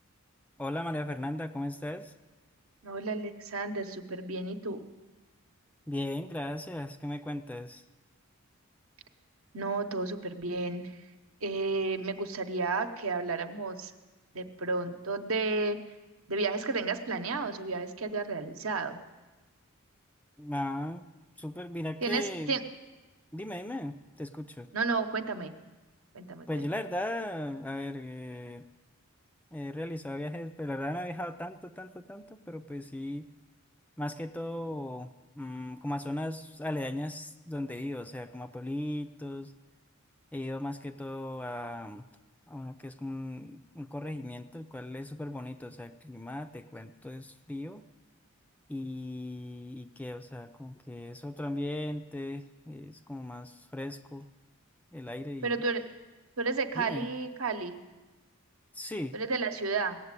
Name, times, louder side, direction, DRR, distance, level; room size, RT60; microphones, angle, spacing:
voice 1, 0.6-2.1 5.9-7.8 20.4-21.1 21.4-22.6 23.3-24.7 26.5-28.6 29.5-33.3 34.0-39.5 40.3-42.1 42.5-47.8 48.7-54.3 54.9-55.6 56.7-57.1 58.7-59.2, left 1 dB, 5° left, 8 dB, 0.4 m, -37 dB
voice 2, 2.8-4.8 9.5-10.9 11.4-13.9 14.3-15.8 16.3-19.0 22.0-22.6 24.7-25.5 26.1-26.7 55.4-55.8 56.4-57.8 59.1-60.0, right 3 dB, 65° right, 7 dB, 1.0 m, -32 dB
17.0 x 7.5 x 9.7 m, 1.2 s
head